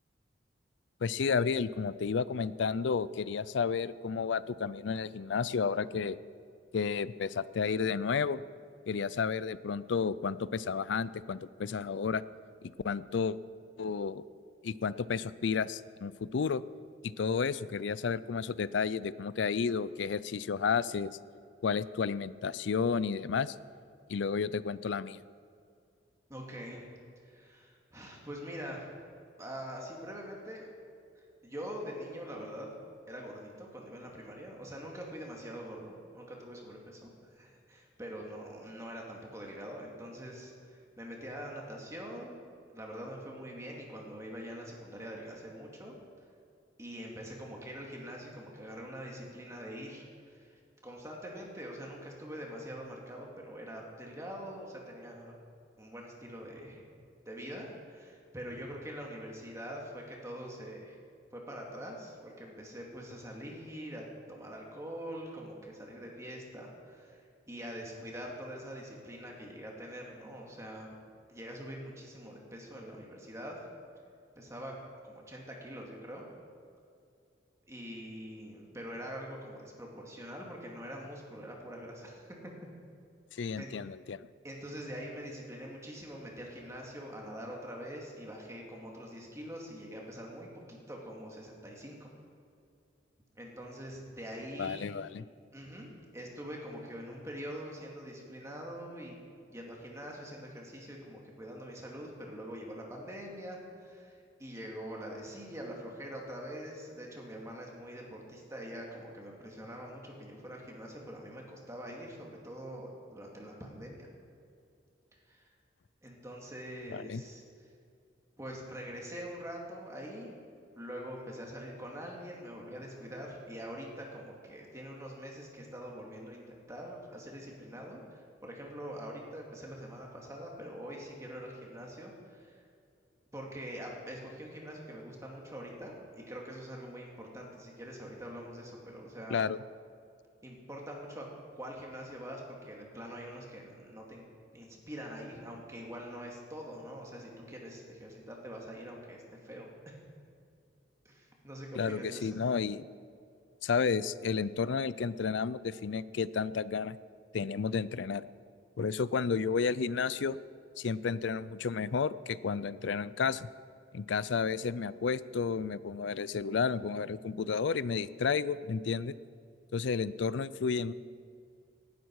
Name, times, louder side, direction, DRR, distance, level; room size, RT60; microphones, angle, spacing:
voice 1, 1.0-6.2 6.7-8.4 8.9-12.2 12.6-13.4 13.8-14.2 14.6-16.6 17.0-21.1 21.6-23.6 24.1-25.2 83.3-84.2 94.6-95.2 116.9-117.2 139.3-139.6 151.8-152.9 153.6-157.0 157.3-158.2 158.8-160.4 160.8-163.5 163.9-169.1 169.7-170.9, left 5 dB, 75° left, 18 dB, 0.4 m, -31 dB
voice 2, 26.3-26.9 27.2-28.9 29.4-30.7 31.2-32.7 33.1-42.4 42.7-46.0 46.8-55.4 55.8-56.9 57.3-61.0 61.3-71.0 71.3-73.6 74.4-74.8 75.0-76.3 77.7-82.5 83.5-83.7 84.4-92.1 93.4-94.9 95.5-99.2 99.5-114.1 115.3-115.5 116.0-117.7 118.4-120.4 120.8-132.6 133.3-139.4 140.4-141.3 141.5-144.2 144.5-149.9 151.0-152.3, equal, 15° right, -1 dB, 2.3 m, -44 dB
18.5 x 12.0 x 4.7 m, 2.3 s
head